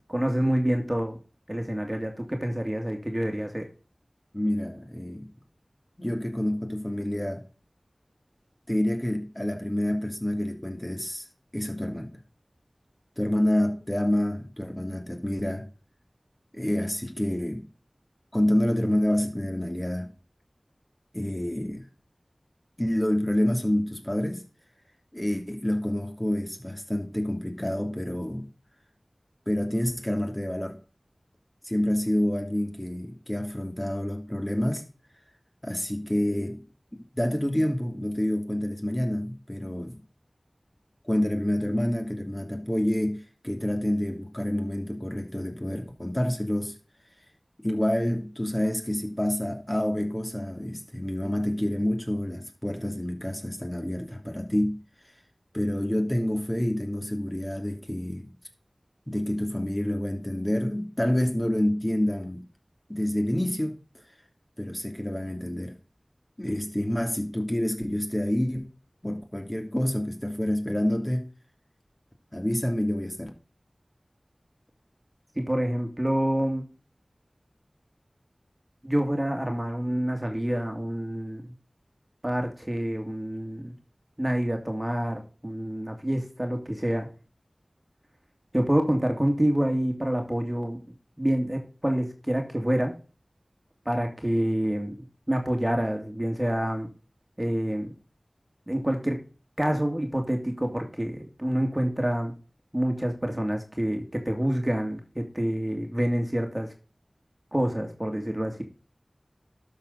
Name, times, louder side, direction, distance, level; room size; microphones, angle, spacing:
voice 1, 0.1-1.2 1.5-3.7 75.4-76.7 78.8-81.5 82.2-83.7 84.2-87.1 88.5-90.8 91.2-92.9 93.9-94.9 95.3-96.9 97.4-97.9 98.7-99.2 99.6-102.3 102.7-106.7 107.5-108.6, right 1 dB, 20° right, 2.3 m, -27 dB
voice 2, 4.3-5.3 6.0-7.4 8.7-11.2 11.5-12.1 13.2-15.7 16.5-17.6 18.3-20.1 21.1-21.9 22.8-24.4 25.1-28.5 29.5-30.8 31.6-34.8 35.6-36.6 36.9-39.9 41.0-46.7 47.6-54.8 55.5-58.3 59.1-62.4 62.9-63.8 64.6-65.7 66.4-68.7 69.0-71.3 72.3-73.3, left 1 dB, 20° left, 2.8 m, -28 dB
12.0 x 6.7 x 4.0 m
wide cardioid pair, 40°, 0 cm